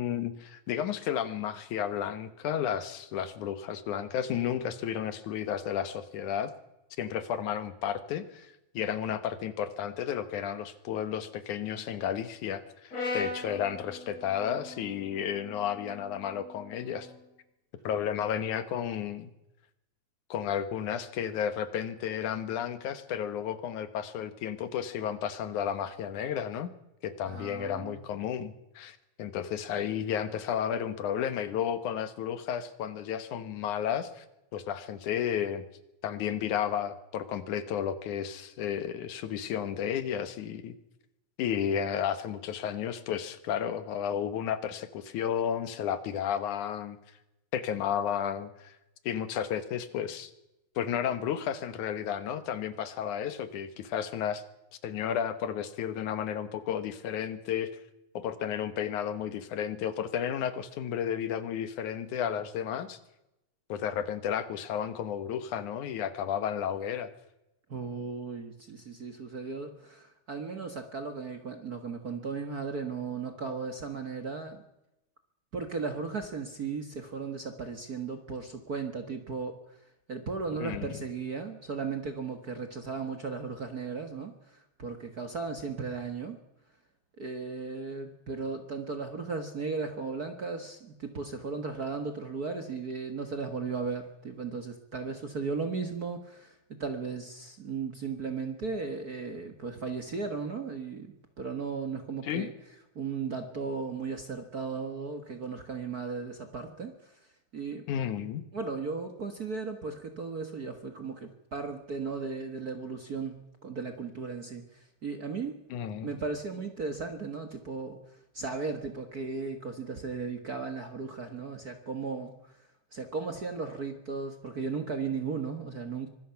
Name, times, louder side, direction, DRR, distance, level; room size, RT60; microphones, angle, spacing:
voice 1, 0.0-6.5 7.0-17.1 17.8-19.3 20.3-26.7 27.0-34.2 34.5-35.6 36.0-40.8 41.4-47.0 47.5-48.8 49.1-50.3 50.8-54.4 54.8-57.7 58.1-63.0 63.7-67.1 80.6-81.0 102.2-102.5 107.9-108.5 115.7-116.1, left 9 dB, 80° left, 12 dB, 2.7 m, -32 dB
Brass instrument, 12.9-17.2, left 2 dB, 55° left, 6.8 m, -40 dB
voice 2, 27.2-28.0 67.7-74.6 75.5-79.6 80.1-86.4 87.2-102.5 102.9-106.9 107.5-107.9 108.5-115.6 116.0-118.0 118.3-122.3 122.9-126.1, right 4 dB, 40° right, 6 dB, 1.4 m, -36 dB
24.5 x 20.0 x 5.9 m, 0.90 s
omnidirectional pair, 3.5 m